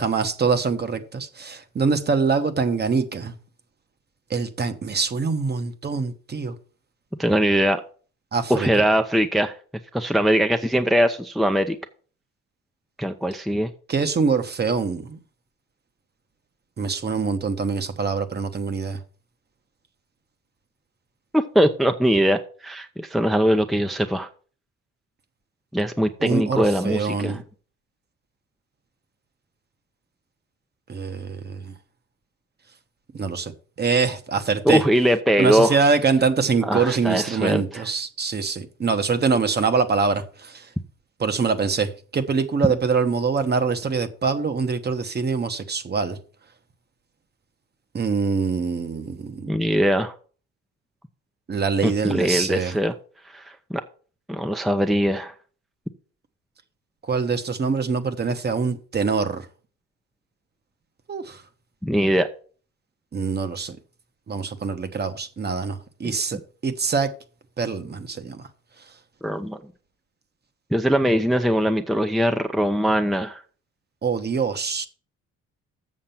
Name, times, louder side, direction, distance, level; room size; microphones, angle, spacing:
voice 1, 0.0-3.3 4.3-6.5 8.3-8.7 13.9-15.2 16.8-19.0 26.2-27.4 30.9-31.7 33.1-33.5 33.8-34.8 35.4-40.7 41.2-46.2 47.9-49.5 51.5-52.7 57.1-59.4 61.1-61.4 63.1-63.8 64.3-67.1 67.6-68.4 74.0-74.9, right 5 dB, 35° right, 1.1 m, -24 dB
voice 2, 7.2-7.8 8.5-9.5 9.9-11.8 13.0-13.7 21.3-24.3 25.7-27.4 34.6-35.8 36.6-37.9 49.5-50.1 51.8-52.9 53.3-53.4 53.7-53.8 54.3-55.3 61.8-62.3 66.0-66.2 69.2-69.6 70.7-73.4, equal, ahead, 0.7 m, -21 dB
7.4 x 6.6 x 5.7 m
cardioid pair, 85°, 30 cm